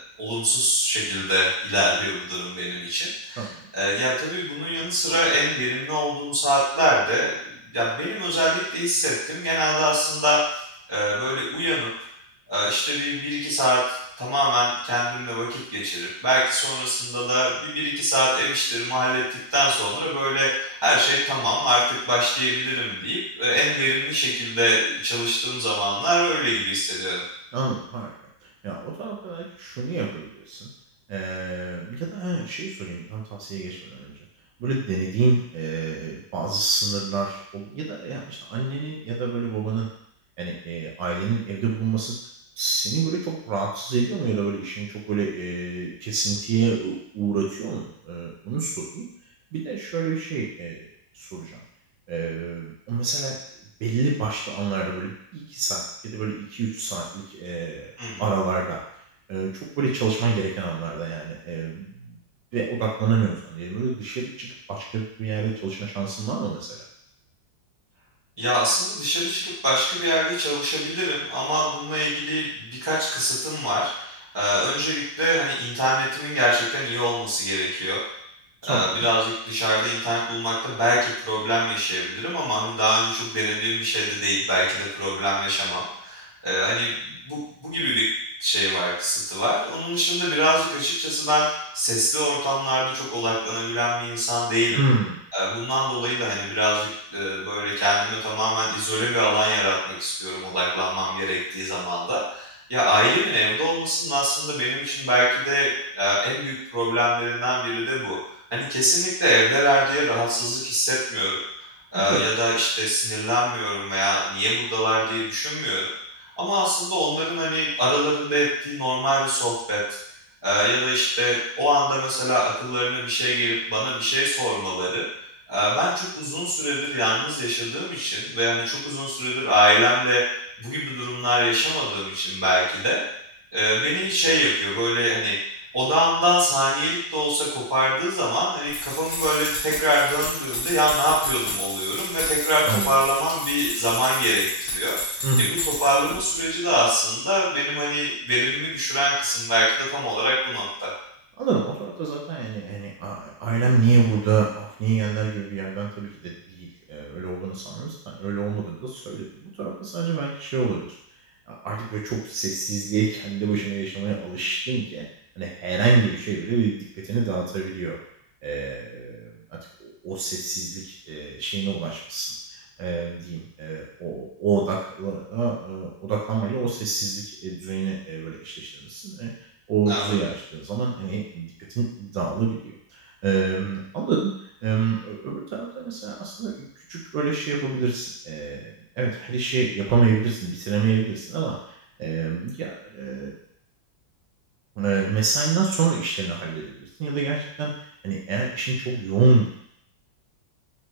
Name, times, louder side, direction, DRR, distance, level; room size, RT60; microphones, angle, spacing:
voice 1, 0.2-7.3 7.7-10.4 10.9-11.9 12.5-27.2 58.0-58.2 68.4-78.0 78.7-88.0 88.4-91.5 91.7-94.8 95.3-108.2 108.5-111.4 111.9-115.9 116.4-120.0 120.4-125.0 125.5-130.2 130.6-133.0 133.5-135.3 135.7-145.0 145.4-150.9 179.9-180.1, equal, 15° right, -8 dB, 1.5 m, -23 dB
voice 2, 27.5-28.1 28.4-30.7 31.1-34.1 34.6-39.9 40.4-42.2 42.6-49.1 49.5-50.9 51.1-51.6 52.1-53.4 53.8-55.8 56.1-57.9 58.2-58.8 59.3-59.5 59.8-62.2 62.5-66.8 78.6-79.0 94.7-95.2 111.9-112.2 142.7-142.9 145.2-145.5 151.4-161.0 161.5-165.0 165.4-168.0 168.4-169.3 169.8-179.3 179.7-193.3 194.8-199.5, right 5 dB, 80° right, -1 dB, 1.3 m, -27 dB
sound 1, 138.7-146.4, left 1 dB, 60° left, 1.3 m, -30 dB
4.2 x 3.3 x 3.0 m, 0.71 s
omnidirectional pair, 2.0 m